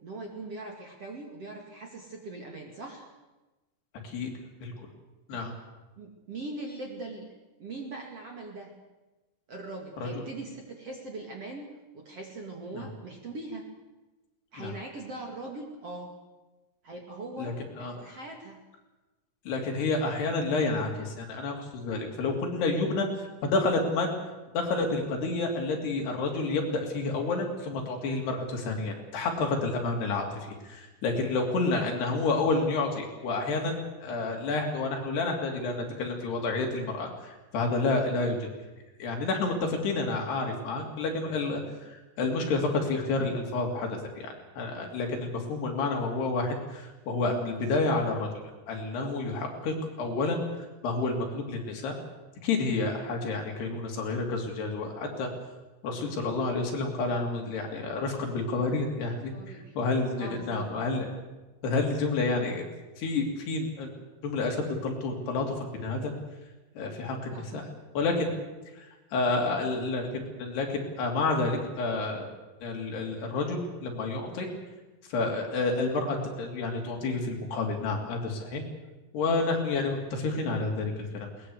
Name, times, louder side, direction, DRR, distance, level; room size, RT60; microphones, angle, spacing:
voice 1, 0.0-3.1 5.3-5.4 6.0-7.3 7.6-8.7 9.5-11.7 11.9-13.6 14.5-16.1 16.8-18.6 47.7-47.8 59.3-59.7 60.2-60.7 67.3-67.6, right 2 dB, 40° right, 1 dB, 2.6 m, -41 dB
voice 2, 17.4-17.9 19.5-24.2 24.5-30.4 30.6-38.5 39.0-48.3 48.7-50.4 50.8-51.9 52.4-55.3 55.8-61.1 61.6-62.6 63.0-63.9 64.2-66.1 66.8-67.7 67.9-68.3 68.8-72.3 72.6-74.5 75.1-78.6 79.1-81.3, left 3 dB, 60° left, 1 dB, 5.0 m, -29 dB
21.0 x 19.5 x 8.0 m, 1.1 s
omnidirectional pair, 5.4 m